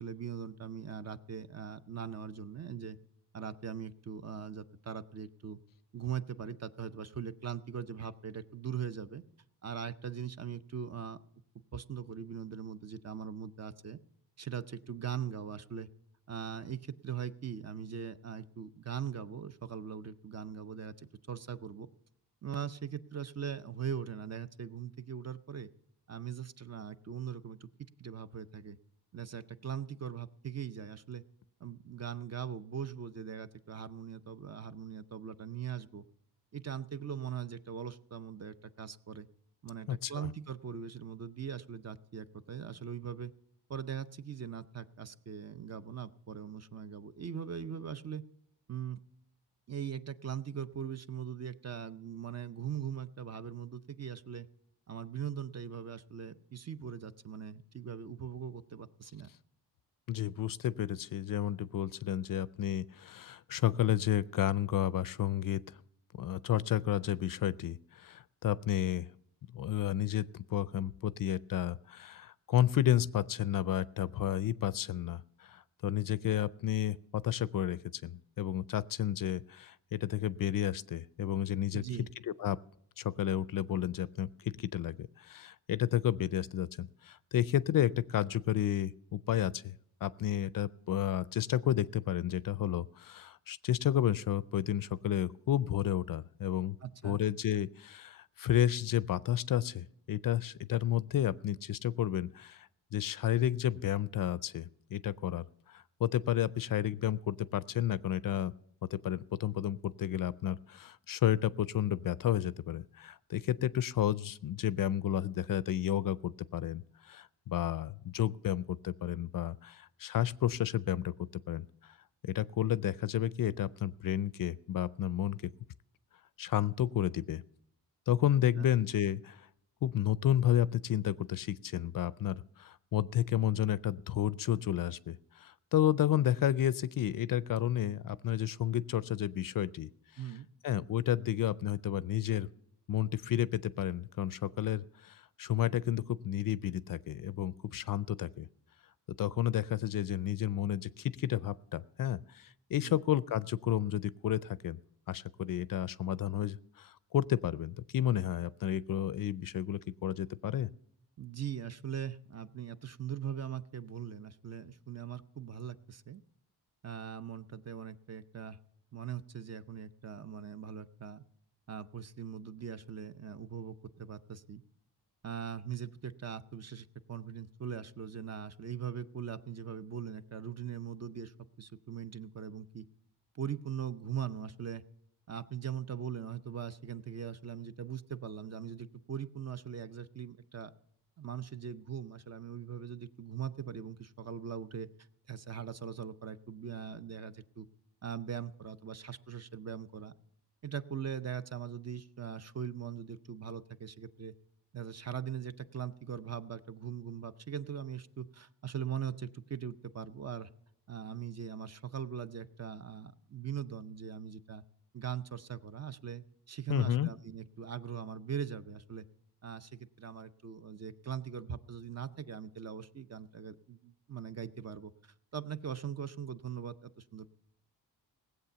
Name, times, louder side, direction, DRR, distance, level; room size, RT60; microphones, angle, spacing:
voice 1, 0.0-3.0 3.3-5.6 5.9-9.2 9.6-11.2 11.7-14.0 14.4-15.9 16.3-21.9 22.4-25.7 26.1-28.8 29.1-31.2 31.6-36.0 36.5-39.3 39.6-43.3 43.7-48.2 48.7-49.0 49.7-54.5 54.9-59.3 81.7-82.1 96.8-97.2 128.6-128.7 140.2-140.5 152.8-153.0 161.2-166.2 166.8-168.6 168.9-171.2 171.7-174.6 175.2-182.9 183.3-184.8 185.3-190.7 191.2-194.9 195.3-197.7 198.0-200.1 200.6-204.3 204.7-210.5 210.9-214.6 214.9-219.1 219.4-227.3, right 8 dB, 40° right, 12 dB, 0.6 m, -41 dB
voice 2, 39.9-40.3 60.1-65.8 66.2-69.1 69.5-81.8 82.4-82.6 83.0-89.8 90.0-96.8 97.0-108.5 108.8-122.0 122.2-125.5 126.4-127.4 128.1-129.5 129.8-139.9 140.6-142.5 142.9-148.5 149.2-154.8 155.1-160.7 216.7-217.1, left 11 dB, 55° left, 19 dB, 0.4 m, -31 dB
17.5 x 8.0 x 6.8 m, 0.72 s
wide cardioid pair, 100°, 41 cm